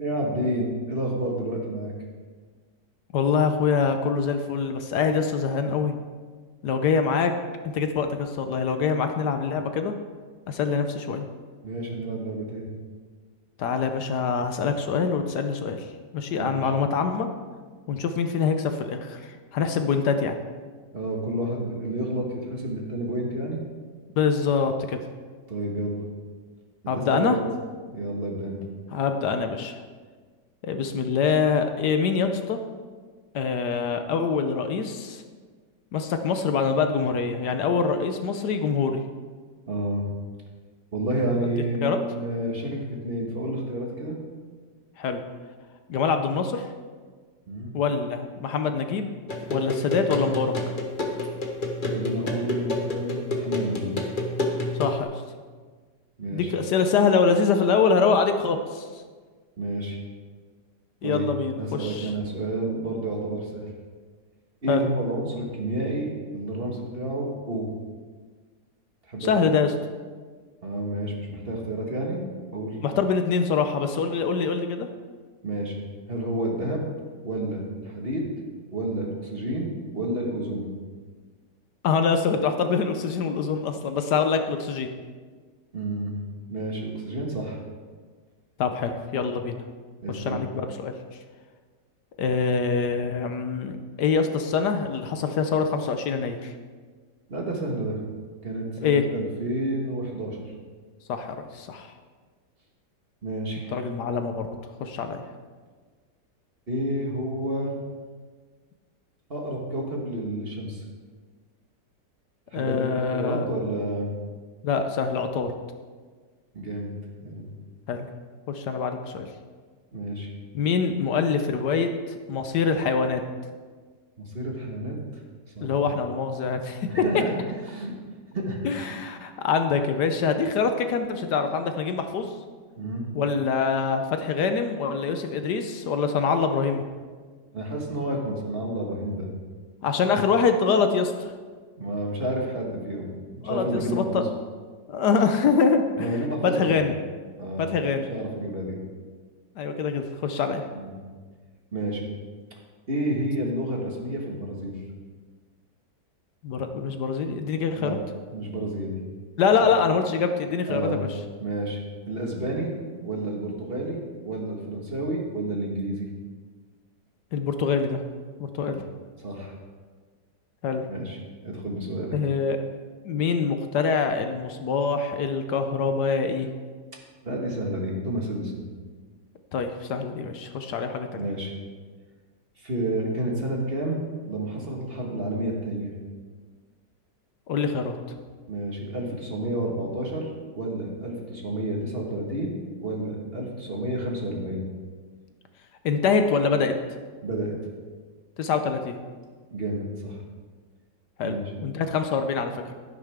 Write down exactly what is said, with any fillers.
يا عابدين، ايه الاخبار دلوقتي معاك؟ والله يا اخويا كله زي الفل، بس قاعد لسه زهقان قوي. لو جايه معاك، انت جيت في وقتك لسه والله. لو جايه معاك نلعب اللعبه كده، اسلي نفسي شويه. ماشي، هنلعب لعبة ايه؟ تعالى يا باشا، هسألك سؤال وتسألني سؤال، ماشي؟ عن ماشي. معلومات عامه، ونشوف مين فينا هيكسب في الاخر. هنحسب بوينتات يعني. اه، كل واحد اللي يغلط يتحسب للتاني بوينت يعني. بالظبط كده. طيب يلا. هبدأ هتسأل ولا أسأل؟ انا. يلا ابدأ انت. هبدأ انا يا باشا. إيه، بسم الله. إيه مين يا اسطى؟ آه، اول رئيس مسك مصر بعد ما بقت جمهوريه، يعني اول رئيس مصري جمهوري. اه، والله اديك يعني. خيارات. آه، شاكك في اتنين، فاقول الاختيارات كده. حلو. جمال عبد الناصر، مم. ولا محمد نجيب، ولا السادات، ولا مبارك؟ خلينا اقول آه، محمد نجيب. صح يا أستاذ. ديك ماشي. أسئلة سهلة ولذيذة في الأول، هروق عليك خالص. ماشي. يلا طيب بينا هسألك خش. انا سؤال برضه يعتبر سهل. ايه حلو. هو العنصر الكيميائي اللي الرمز بتاعه O؟ تحب سهل ده يا اختيارات؟ اسطى. اه ماشي، مش محتاج اختيارات يعني. اقول. محتار بين اتنين صراحة، بس قول لي قول لي قول لي كده. ماشي. هل هو الذهب ولا الحديد ولا الأكسجين ولا الأوزون؟ اه انا لسه كنت محتار بين الاكسجين والاوزون اصلا، بس هقول لك الاكسجين. مم. ماشي، الأكسجين صح. طب حلو، يلا بينا. خش اسأل انا عليك أنت بقى بقى. بسؤال. آم، ايه يا اسطى السنة اللي حصل فيها ثورة خمسة وعشرين يناير؟ لا ده سهل ده. كانت سنة ايه؟ ألفين وحداشر. صح يا راجل، صح. ماشي. انت راجل معلمة برضه، خش عليا. إيه هو أقرب كوكب للشمس؟ تحب أديك اختيارات آه... ولا؟ لا سهل، عطارد. جامد. حلو. خش انا بعدك بسؤال. ماشي. مين مؤلف رواية مصير الحيوانات؟ مصير الحيوانات. اللي صعبة هو دي. احنا المؤاخذة يعني. عندك يا باشا، هديك خيارات كده كده انت مش هتعرف. عندك نجيب محفوظ، مم. ولا فتحي غانم، ولا يوسف ادريس، ولا صنع الله ابراهيم؟ أنا حاسس إن هو هيكون صنع الله إبراهيم ده. عشان اخر واحد غلط يا اسطى. ما مش عارف حد فيهم، مش عارف غلط غير يا نجيب اسطى، محفوظ. بطل. هو نجيب محفوظ فتحي أعتقد. غانم. آه فتحي لا، مش غانم. هعرف أجيبها دي. ايوه كده كده، خش عليا. مم. ماشي. إيه هي اللغة الرسمية في البرازيل؟ بر... مش برازيلي، اديني كده لا، خيارات. مش برازيلي. لا لا لا، انا ما قلتش اجابتي، اديني خيارات يا آه باشا. ماشي، الأسباني ولا البرتغالي ولا الفرنساوي ولا الإنجليزي؟ البرتغالي ده، برتغالي. صح. حلو. ماشي، ادخل بسؤالك. آه، مين مخترع المصباح الكهربائي؟ لا دي سهلة دي، توماس إديسون. طيب سهل دي، ماشي خش عليه حاجة تانية. ماشي. في كانت سنة كام لما حصلت الحرب العالمية الثانية؟ قول لي خيارات. ماشي، ألف وتسعمية وأربعتاشر ولا ألف وتسعمية وتسعة وتلاتين ولا ألف وتسعمية وخمسة وأربعين؟ انتهت ولا بدأت؟ بدأت. تسعة وتلاتين. جامد صح. حلو، ماشي. وانتهت خمسة وأربعين على فكرة.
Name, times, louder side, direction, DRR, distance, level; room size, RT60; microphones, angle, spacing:
voice 1, 0.0-1.9 11.6-12.7 16.4-16.7 20.9-23.6 25.5-26.1 26.8-27.5 27.9-28.6 39.7-40.1 40.9-44.2 47.5-47.7 51.8-53.9 56.2-56.5 59.6-60.0 61.0-61.3 61.6-63.7 64.6-67.7 69.1-69.4 70.6-72.2 72.5-72.8 75.4-75.8 76.1-76.8 77.2-78.3 78.7-80.7 85.7-86.2 86.5-87.6 90.0-90.5 97.3-98.0 98.4-100.5 103.2-103.8 106.7-107.8 109.3-110.8 112.5-114.1 116.5-116.9 117.2-117.5 119.9-120.3 124.2-125.0 125.6-125.9 126.9-127.3 127.7-127.9 128.3-129.0 132.8-133.1 137.5-139.3 141.8-144.3 146.0-146.8 147.4-147.7 148.1-148.8 150.7-151.0 151.7-152.1 152.9-154.8 157.8-158.0 158.3-159.0 160.7-161.0 161.4-161.8 162.1-162.8 163.0-166.1 168.7-168.8 169.2-169.5 170.9-172.2 177.2-178.6 181.1-181.5 182.6-184.0 184.3-185.9 188.5-190.3 190.5-192.5 192.8-194.6 197.2-197.6 199.5-200.2 201.2-201.4, right 1 dB, 35° right, -1 dB, 1.7 m, -30 dB
voice 2, 3.1-5.9 6.6-7.3 7.6-9.9 10.5-11.3 13.6-15.9 16.1-17.3 17.9-20.4 24.2-25.0 26.9-27.4 28.9-29.8 30.6-32.6 33.3-35.2 35.9-39.0 41.8-42.0 45.0-45.2 45.9-46.7 47.7-49.1 49.5-50.5 54.8-55.2 56.3-58.9 61.0-62.1 64.7-64.9 69.2-69.7 72.8-74.9 81.8-84.9 88.6-89.6 90.1-90.9 92.2-96.5 98.8-99.0 101.1-101.9 103.7-104.5 104.8-105.2 112.5-113.4 114.6-115.5 117.9-118.1 118.5-119.3 120.5-123.2 125.6-126.9 128.6-132.3 133.1-136.8 139.8-141.3 143.4-144.2 144.9-146.1 146.4-146.9 147.6-148.1 149.6-150.6 156.4-158.0 159.4-161.1 167.3-168.0 168.4-168.8 170.6-170.8 172.1-172.7 173.0-176.5 179.5-181.3 187.5-187.9 195.8-196.7 198.4-199.0 201.2-202.5, left 5 dB, 75° left, 7 dB, 1.3 m, -24 dB
sound 1, 49.3-55.0, left 1 dB, 30° left, 1.2 m, -29 dB
12.0 x 10.5 x 3.6 m, 1.5 s
omnidirectional pair, 1.9 m